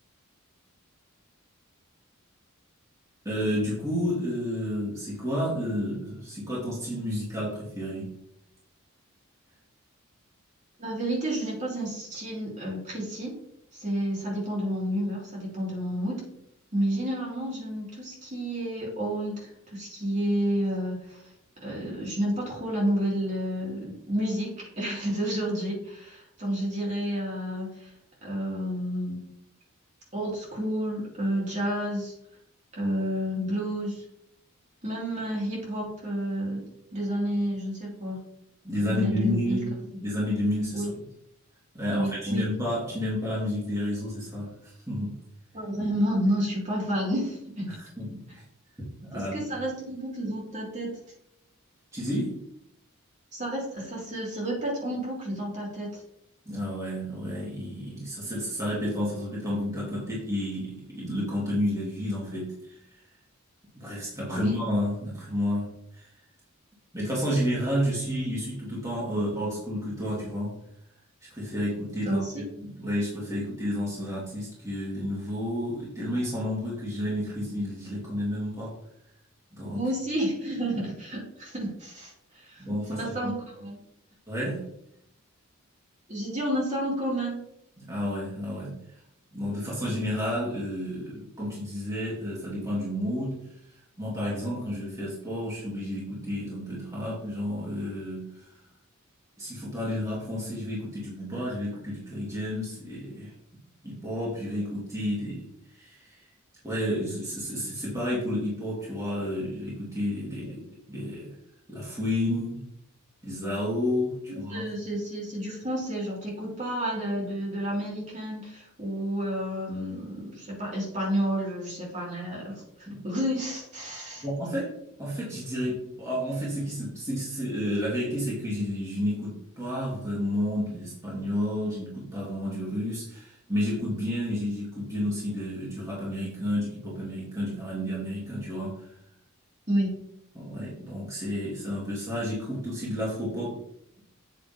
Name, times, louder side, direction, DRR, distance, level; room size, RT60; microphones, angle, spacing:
voice 1, 3.2-8.1 38.6-39.7 40.0-40.8 41.7-45.2 47.7-48.4 49.0-49.4 51.9-52.4 56.4-62.8 63.7-66.1 66.9-70.6 71.3-72.2 72.6-78.7 79.5-79.8 82.6-83.3 84.3-84.7 87.8-88.8 89.3-93.3 93.7-98.3 99.4-103.3 103.8-106.2 106.6-110.6 110.9-111.3 111.7-112.6 113.2-114.7 122.9-123.0 124.2-124.7 125.0-138.9 140.3-143.6, equal, 15° right, -7 dB, 2.8 m, -31 dB
voice 2, 10.8-13.4 13.7-16.2 16.7-21.3 21.6-27.9 28.2-29.2 30.1-32.1 32.7-34.0 34.8-36.7 36.9-38.2 38.8-39.6 39.9-40.2 40.7-40.9 41.9-42.4 45.5-47.7 49.1-50.9 53.3-56.0 64.3-64.5 72.0-72.3 79.7-83.8 86.1-87.4 110.4-110.5 114.3-124.2 139.7-140.0, equal, 35° right, -4 dB, 3.3 m, -30 dB
8.3 x 6.6 x 3.7 m, 0.74 s
head